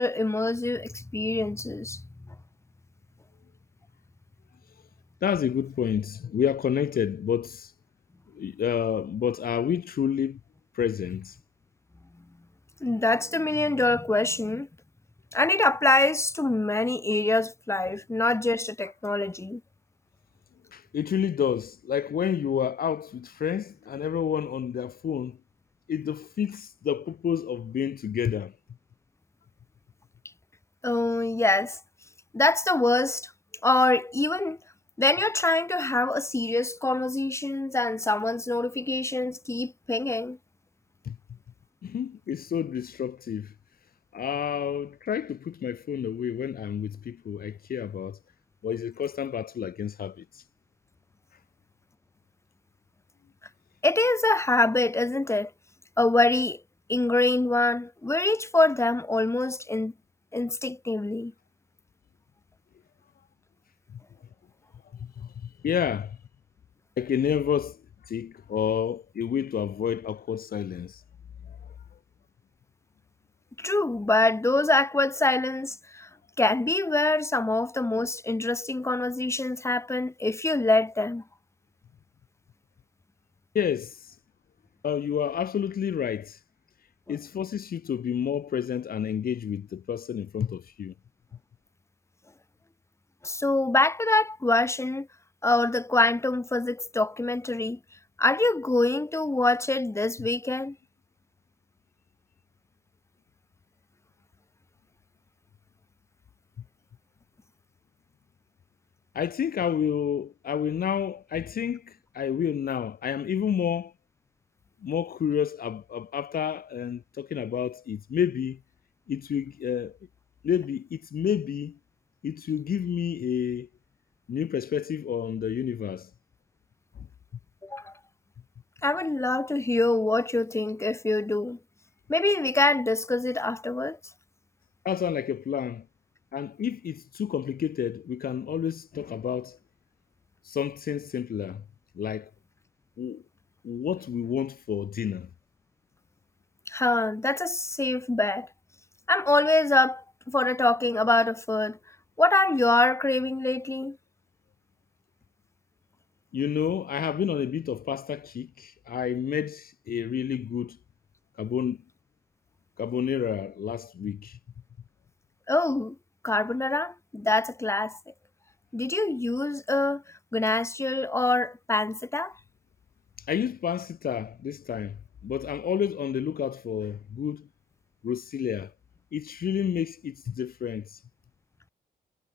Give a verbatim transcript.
immersive experiences. That's a good point. We are connected, but uh, but are we truly present? That's the million dollar question. And it applies to many areas of life, not just a technology. It really does. Like when you are out with friends and everyone on their phone, it defeats the purpose of being together. Oh, yes, that's the worst. Or even when you're trying to have a serious conversations and someone's notifications keep pinging. It's so disruptive. I'll try to put my phone away when I'm with people I care about, but it's a constant battle against habit. It is a habit, isn't it? A very ingrained one. We reach for them almost in- instinctively. Yeah, like a nervous tick or a way to avoid awkward silence. True, but those awkward silence can be where some of the most interesting conversations happen if you let them. Yes, uh, you are absolutely right. It forces you to be more present and engage with the person in front of you. So, back to that question or the quantum physics documentary. Are you going to watch it this weekend? I think I will. I will now. I think I will now. I am even more more curious ab- ab- after um, talking about it. Maybe it will. Uh, maybe it maybe it will give me a new perspective on the universe. I would love to hear what you think if you do. Maybe we can discuss it afterwards. That sounds like a plan. And if it's too complicated, we can always talk about something simpler, like w- what we want for dinner. Huh, that's a safe bet. I'm always up for a talking about a food. What are your craving lately? You know, I have been on a bit of pasta kick. I made a really good carbon carbonara last week. Oh, carbonara? That's a classic. Did you use a guanciale or pancetta? I used pancetta this time, but I'm always on the lookout for good rosillia. It really makes it different.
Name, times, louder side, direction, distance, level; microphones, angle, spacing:
voice 1, 0.0-2.0 12.8-14.7 15.3-19.6 30.8-31.8 32.3-33.3 33.6-34.6 35.0-40.4 53.8-55.5 56.0-56.6 56.9-59.9 60.3-61.3 73.6-76.1 76.4-81.2 93.2-95.1 95.4-97.8 98.2-100.8 127.6-127.9 128.8-131.6 132.1-134.0 146.7-148.5 149.1-151.8 152.2-154.0 165.5-166.0 166.2-168.0 168.7-170.0 170.3-172.3, left 2 dB, 15° left, 4.1 m, -25 dB
voice 2, 5.2-7.7 8.3-10.4 10.7-11.4 20.7-25.4 25.9-28.6 41.0-41.2 41.8-43.5 44.1-48.2 48.6-50.4 63.9-64.0 65.0-66.2 67.0-71.0 71.4-71.7 83.5-84.2 84.8-86.4 87.1-90.9 109.1-113.9 114.8-118.6 119.1-120.0 120.4-121.8 122.2-123.7 124.3-126.1 134.8-135.9 136.3-139.6 140.4-141.6 142.0-142.3 143.0-143.2 143.6-145.3 156.3-160.8 161.4-161.8 162.8-164.4 173.2-175.0 175.2-177.5 178.0-178.7 179.1-181.0, left 8 dB, 65° left, 2.1 m, -29 dB
cardioid pair, 110°, 16 cm